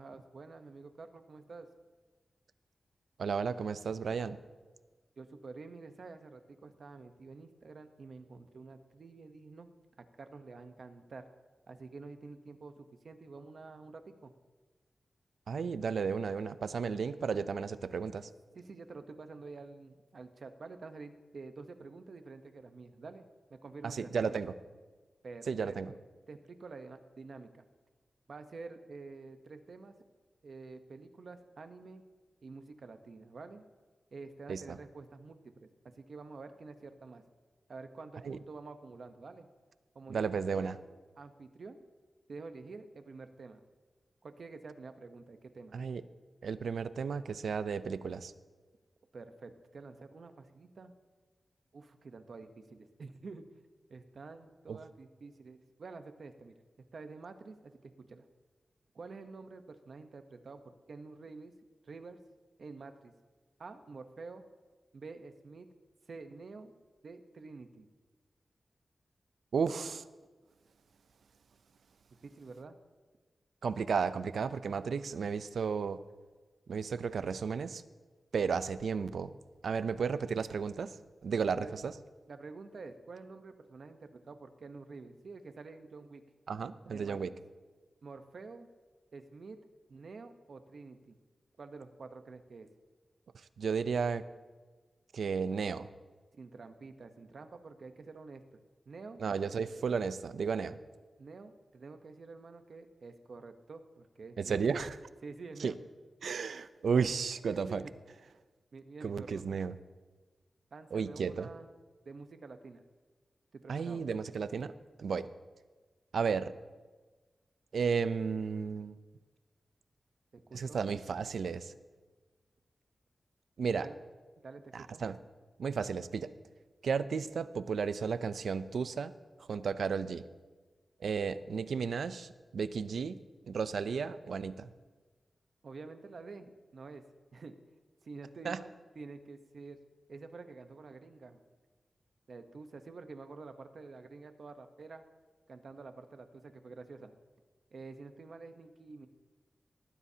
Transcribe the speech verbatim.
Buenas, buenas, mi amigo Carlos, ¿cómo estás? Hola, hola, ¿cómo estás, Brian? Yo súper bien, mire, ¿sabes? Hace ratico estaba metido en Instagram y me encontré una trivia y dije, no, a Carlos le va a encantar. Así que no sé si tiene tiempo suficiente y vamos una, un ratico. Ay, dale de una, de una. Pásame el link para yo también hacerte preguntas. Sí, sí, ya te lo estoy pasando ahí al, al chat, ¿vale? Te van a salir eh, doce preguntas diferentes que las mías. Dale, me Ah, confirmas que sí, las ya lo tienes. tengo. Sí, ya lo tengo. Perfecto. Te explico la dina- dinámica. Va a ser eh, tres temas, eh, películas, anime y música latina, ¿vale? Este van a tener Listo. respuestas múltiples, así que vamos a ver quién acierta más. A ver cuántos Ay, puntos vamos acumulando, ¿vale? Como yo dale pues de soy una. el anfitrión, te dejo elegir el primer tema. ¿Cuál quiere que sea la primera pregunta? ¿De qué tema? Ay, el primer tema que sea de películas. Perfecto. Te voy a lanzar una facilita. Uf, que están todas difíciles. Están Uf. todas difíciles. Voy a lanzarte esta, mira. Esta es de Matrix, así que escúchala. ¿Cuál es el nombre del personaje interpretado por Keanu Reeves, Rivers en Matrix? A. Morfeo. B. Smith. C. Neo. D. Trinity. Uf. Difícil, ¿verdad? Complicada, complicada porque Matrix me he visto, me he visto creo que resúmenes, pero hace tiempo. A ver, ¿me puedes repetir las preguntas? Digo, las respuestas. La pregunta es, ¿cuál es el nombre del personaje interpretado por Keanu Reeves? Sí, el que sale en John Wick, Ajá, el en de John Matrix. Wick. ¿Morfeo, Smith, Neo o Trinity? ¿Cuál de los cuatro crees que es? Uf, yo diría que Neo. Sin trampita, sin trampa, porque hay que ser honesto. Neo, No, yo soy full honesto. Digo Neo. Neo, te tengo que decir, hermano, que es correcto, porque es ¿En Neo. serio? Sí, sí, es Neo. ¿Qué? Uy, what the fuck. Mi- Mira mi ¿Cómo que es turno. Neo? Uy, Lánzame quieto. una de música latina. Estoy Ay, preparado. de música latina. Voy. A ver. em, ¿Te es que están escucho? muy fáciles. Mira. Dale, dale, te Ah, escucho. están muy fáciles, pilla. ¿Qué artista popularizó la canción Tusa junto a Karol G? Eh, ¿Nicki Minaj, Becky G, Rosalía o Anita? Obviamente la D no es. Si no estoy mal, tiene que ser. Esa fue la que cantó con la gringa. La de Tusa, sí, porque me acuerdo de la parte de la gringa toda rapera cantando la parte de la Tusa que fue graciosa. Eh, si no estoy mal, es Nicki. Mi-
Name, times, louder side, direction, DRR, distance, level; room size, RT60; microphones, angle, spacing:
voice 1, 0.0-1.7 5.2-9.7 10.0-11.3 11.7-14.3 18.5-24.4 25.2-26.0 26.3-27.6 28.3-29.9 30.4-32.0 32.4-33.6 34.1-35.7 36.0-37.2 37.7-39.5 39.9-40.7 41.2-41.8 42.3-43.6 44.2-45.8 49.1-50.9 51.7-53.5 53.9-56.6 56.9-58.3 58.9-60.6 60.9-61.5 61.8-62.2 62.6-63.1 63.6-64.4 64.9-65.7 66.1-66.7 67.0-67.9 72.2-72.8 81.5-81.8 82.3-86.2 86.9-87.4 88.0-88.7 89.1-89.6 89.9-91.2 91.6-92.7 96.3-98.6 98.9-99.2 101.2-104.7 105.2-105.8 107.5-107.9 108.7-109.4 110.7-111.7 112.0-112.8 113.5-114.1 120.3-120.8 123.7-124.0 124.4-125.0 135.6-137.0 137.3-137.6 138.0-139.8 140.1-141.4 142.3-145.0 145.5-147.1 147.7-149.1, right 4 dB, 55° right, 8 dB, 0.9 m, -48 dB
voice 2, 3.2-4.4 15.5-18.3 23.8-24.5 25.5-25.9 34.5-34.8 38.2-38.4 40.1-40.7 45.7-46.0 46.4-48.3 54.7-54.8 69.5-70.0 73.6-76.0 76.7-77.8 78.3-79.3 79.6-80.9 81.2-81.9 86.5-87.3 93.6-94.2 95.1-95.9 99.2-100.8 104.4-105.0 105.6-105.7 106.2-107.8 109.0-109.8 110.9-111.5 113.7-114.7 115.0-115.3 116.1-116.5 117.7-118.9 120.5-121.7 123.6-123.9 124.7-125.2 125.6-126.3 126.8-129.1 129.5-130.2 131.0-133.2 133.5-134.7 138.4-138.6, right 5 dB, 85° right, 13 dB, 0.5 m, -33 dB
19.5 x 14.0 x 2.8 m, 1.3 s
wide cardioid pair, 165°, 0 cm